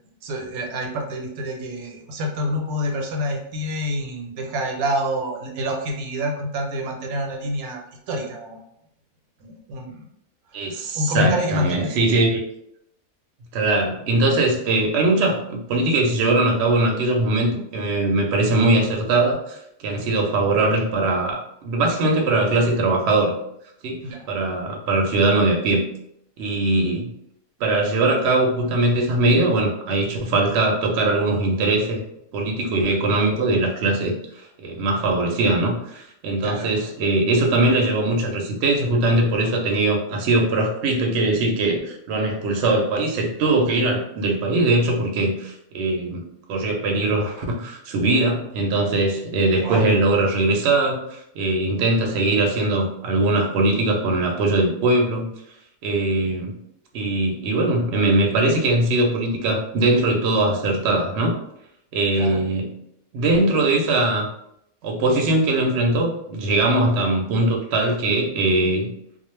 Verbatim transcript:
So, eh, hay parte de la historia que un cierto grupo de personas escribe y deja de lado la objetividad con tal de mantener una línea histórica. Un, un comentario que Exactamente, mantiene. sí, sí. Claro. Entonces, eh, hay muchas políticas que se llevaron a cabo en aquellos momentos que me, me parecen muy acertadas, que han sido favorables para, básicamente para la clase trabajadora, ¿sí? Ya. Para, para el ciudadano de a pie. Y para llevar a cabo justamente esas medidas, bueno, ha hecho falta tocar algunos intereses políticos y económicos de las clases eh, más favorecidas, ¿no? Entonces, eh, eso también le llevó mucha resistencia, justamente por eso ha tenido, ha sido proscrito, quiere decir que lo han expulsado del país, se tuvo que ir al, del país, de hecho, porque eh, corrió peligro su vida. Entonces, eh, después él logra regresar, eh, intenta seguir haciendo algunas políticas con el apoyo del pueblo. Eh, y, y, bueno, me, me, parece que han sido políticas dentro de todo acertadas, ¿no? Eh, dentro de esa oposición que él enfrentó, llegamos hasta un punto tal que eh,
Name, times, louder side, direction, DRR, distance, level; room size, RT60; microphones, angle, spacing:
voice 1, 0.2-8.6 9.4-10.0 10.6-11.9 24.0-24.2 36.4-36.7 49.6-49.8 62.1-62.4, equal, 80° right, 2 dB, 1.0 m, -27 dB
voice 2, 10.5-12.4 13.5-23.4 23.8-24.0 24.3-25.8 26.4-27.1 27.6-32.0 32.3-34.1 34.6-55.3 55.8-56.5 56.9-61.3 61.9-62.7 63.1-64.3 64.8-68.9, right 2 dB, 65° right, 1 dB, 0.7 m, -21 dB
2.3 x 2.0 x 3.1 m, 0.75 s
omnidirectional pair, 1.5 m